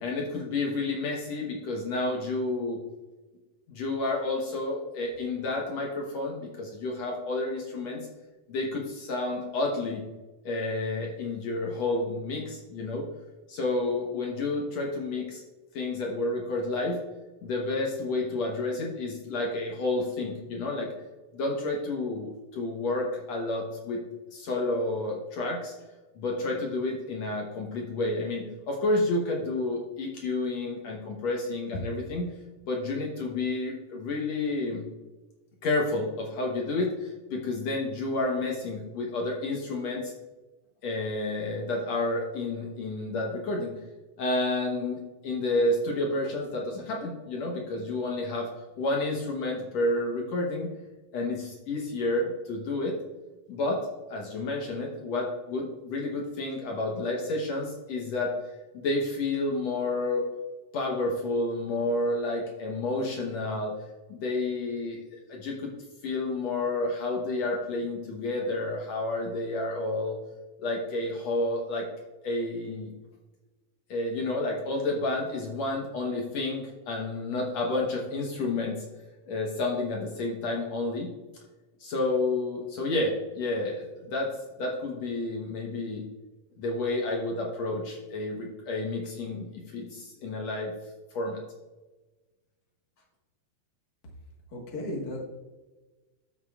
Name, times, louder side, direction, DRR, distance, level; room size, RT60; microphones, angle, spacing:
voice 1, 0.0-2.8 3.7-8.1 8.5-10.0 10.5-13.1 13.5-15.4 15.7-17.0 17.4-20.9 21.3-24.0 24.3-25.7 26.2-32.3 32.6-34.9 35.6-40.1 40.8-43.7 44.2-50.7 51.1-53.0 53.5-60.2 60.7-63.7 64.1-65.0 65.3-65.7 66.0-70.2 70.6-71.9 72.2-72.9 73.9-78.8 79.3-81.1 81.8-86.1 86.6-90.7 91.1-91.4, left 2 dB, 65° left, 0 dB, 1.8 m, -30 dB
voice 2, 94.5-95.2, left 1 dB, 50° left, -1 dB, 1.1 m, -34 dB
13.0 x 6.6 x 2.4 m, 1.2 s
omnidirectional pair, 4.0 m